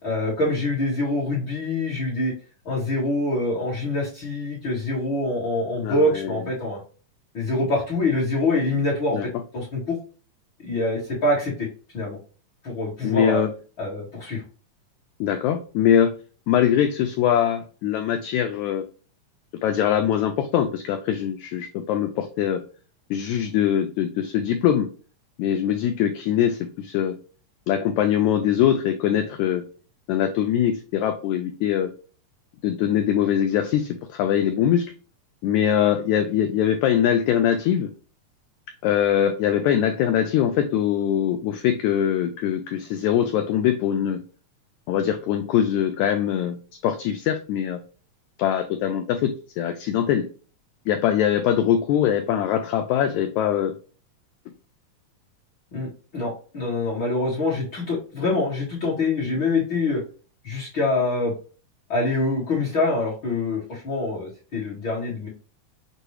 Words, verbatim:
Heu, comme j'ai eu des zéro au rugby, j'ai eu des un zéro, heu, en gymnastique, zéro en en en Ah boxe, enfin, en ouais. fait, en des zéros partout et le zéro est éliminatoire, en fait. D'accord. Dans ce concours, il y a c'est pas accepté, finalement, pour, heu, Mais, pouvoir, heu, heu heu, poursuivre. d'accord, mais, heu, malgré que ce soit la matière, heu, je vais pas dire la moins importante, parce qu'après je je je peux pas me porter, heu, juge de de de ce diplôme. Mais je me dis que kiné, c'est plus, heu, l'accompagnement des autres et connaître, heu, l'anatomie et cetera pour éviter, heu, de donner des mauvais exercices et pour travailler les bons muscles. Mais, heu, il y a il y a il y avait pas une alternative, heu, il y avait pas une alternative en fait au au fait que que que ces zéros soient tombés pour une, on va dire pour une cause, heu, quand même, heu, sportive certes, mais, heu, pas totalement de ta faute, c'est accidentel. Il y a pas il y avait pas de recours, il y avait pas un rattrapage, il y avait pas, heu Mmh, non, non, non, non, malheureusement, j'ai tout te vraiment, j'ai tout tenté. J'ai même été, heu, jusqu'à aller au commissariat, alors que franchement, heu, c'était le dernier de mes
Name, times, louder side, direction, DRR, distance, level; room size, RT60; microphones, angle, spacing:
voice 1, 0.0-2.3 2.6-6.8 7.3-9.2 9.5-10.0 10.6-11.7 11.9-12.2 12.6-13.4 13.8-14.4 55.7-60.0 60.4-61.3 61.9-65.3, left 2 dB, 50° left, -7 dB, 1.5 m, -25 dB
voice 2, 5.8-6.3 9.1-9.3 13.0-13.5 15.2-16.1 16.5-18.8 19.6-22.6 23.1-24.9 25.4-27.2 27.7-29.7 30.1-31.9 32.6-34.9 35.4-37.9 38.8-44.2 44.9-47.8 48.4-50.3 50.9-53.7, left 10 dB, 85° left, 6 dB, 1.6 m, -22 dB
6.6 x 2.3 x 3.1 m, 0.38 s
omnidirectional pair, 3.8 m